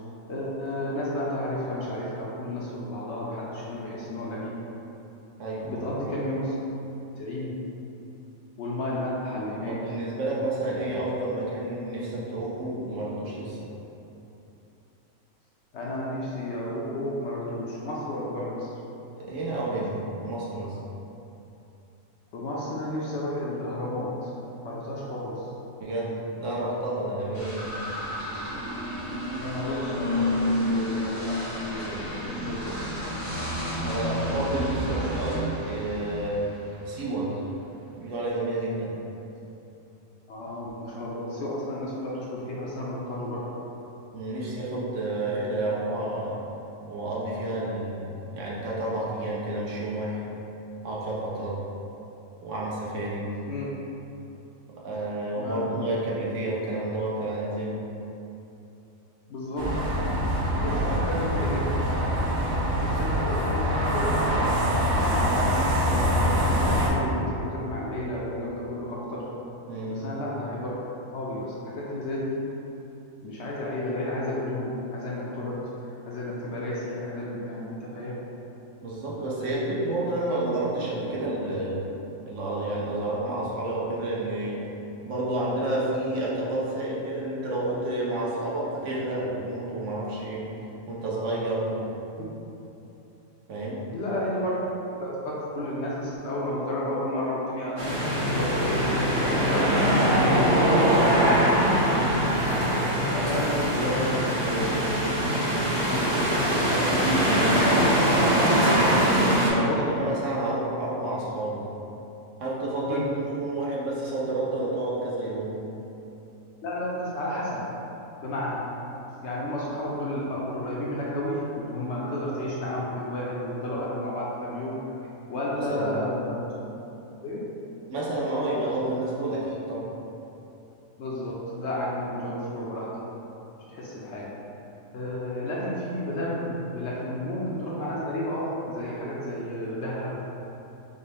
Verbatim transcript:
آآ ناس بقى أنت عارفها مش عارفها، كل الناس صحاب بعضها ما حدّش ليه باسم ولا مين، ايوه. بتقضّي كام يوم بس تعيد والمَيّة المالحة اللي طب هناك. بالنسبة لك مثلا ايه افضل مكان نفسك تروحه وما رحتوش لسه؟ أنا نِفْسي أروحه ما رُحتوش، مصر والّا برّه مصر؟ هنا او هنا، في مصر مثلا. في مصر نِفْسي أروح الأهرامات، ما رُحتهاش خالص. بجد؟ لا انا رحتها، ده جميلة جدا. أنا أقول لك الأهرامات دي أحسن حاجة بالنسبة لي. انا الاهرامات اللي نفسي اروحها قوي آه، سيوة، بيقولوا عليها جميلة جدا. آه، ما شاء الله، سيوة أصلًا الناس كلّها بتشكر فيها بس أنا ما رُحتهاش برضه. نفسي اخد آه، رحلة اروحها واقضي فيها ال... يعني تلات اربع ايام كده مش يوم واحد، اقعد فيها فترة واعمل سفاري. إمم. آه وبرضه آه، المياه الكبريتية والكلام دوت انزله. بالضبط. بُص أنا حاجة جميلة جدًا، بس أنت تروح آآ بيت وتروح مع العيلة والكلام ده كلّه أكتر، مم. بس أنا لأ، أنا أحب أروح مع صحابي، بس الحاجات اللي زي دي مش عايزة عيلة، العيلة عايزة هدوء، عايزة إنك تقعد، عايزة إنك تبقى راسي، عايزة إن يعني أنت فاهم؟ بالظبط. بس هي الفكرة برضه أنا ما جربتش قبل كده ال- اللي يعني اللي أروح مع أصحابي أو كده، لأن برضه عندنا في اعتقاد سائد كده إن أنت لو رحت مع أصحابك هتغرق وتموت ومعرفش إيه وأنت صغير. فاهم؟ لأ، هي برضه اعتقاد في كل الناس، بس أنت أول ما بتجرّب أول مرّة والدنيا أنا فعلا نفسي أجرب برضه حاجة زي كده. بس أفضل إن أنا مثلا أروح أروح مع أصحابي. هل تفضل إمم. إن يكون واحد بس صد رد ولا تقعد كذا يوم؟ لا، لا، بُص على حسب، بمعنى يعني هم صحابك دول ال القريبين منك أوي، اللي هم تقدر تعيش معاهم في بيت واحد وتفضلوا قاعدين مع بعض كام يوم، مثلا والّا إيه؟ مثلا أه يبقى هم الناس دول أكيد طبعا. بالضبط، ده عادي ممكن تقعدوا أسبوع براحتك، مش هتحس بحاجة. آآ، لكن في ما دام لكن ممكن تروح مع ناس غريبة آه، زي حاجات زي دهب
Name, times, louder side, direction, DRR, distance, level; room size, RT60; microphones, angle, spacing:
voice 1, 0.3-4.6 5.7-6.5 7.2-7.6 8.6-9.8 15.7-18.7 22.3-24.3 24.6-25.5 29.3-32.8 34.9-35.0 40.3-43.5 53.5-53.7 55.3-55.9 59.3-59.9 60.3-61.7 61.9-62.3 62.8-64.6 65.1-66.2 66.6-69.3 69.9-70.7 71.1-72.4 73.2-78.3 79.3-79.9 93.9-94.6 95.0-97.9 98.3-102.1 103.1-105.1 105.5-107.9 108.8-109.8 112.9-113.1 116.6-117.7 118.2-118.7 119.2-124.9 125.3-126.4 127.2-127.5 131.0-133.0 133.7-134.4 134.9-140.2, left 1 dB, 65° left, -5 dB, 0.8 m, -32 dB
voice 2, 5.4-5.8 9.7-13.6 19.2-20.8 25.8-27.8 33.8-36.4 36.8-37.4 38.0-39.0 44.1-46.4 46.9-50.3 50.8-51.6 52.4-53.4 54.8-57.9 69.7-70.0 78.8-81.8 82.2-84.7 85.0-90.5 90.9-91.9 93.5-93.9 108.7-111.7 112.4-113.0 113.3-115.7 125.6-126.1 127.9-129.9, right 1 dB, 65° right, -5 dB, 1.0 m, -30 dB
sound 1, 27.3-36.9, left 1 dB, 85° left, 1.9 m, -31 dB
sound 2, 59.6-66.9, equal, 85° right, 1.2 m, -24 dB
sound 3, 97.8-109.5, equal, 35° right, 0.9 m, -22 dB
5.3 x 2.1 x 3.3 m, 2.9 s
omnidirectional pair, 1.4 m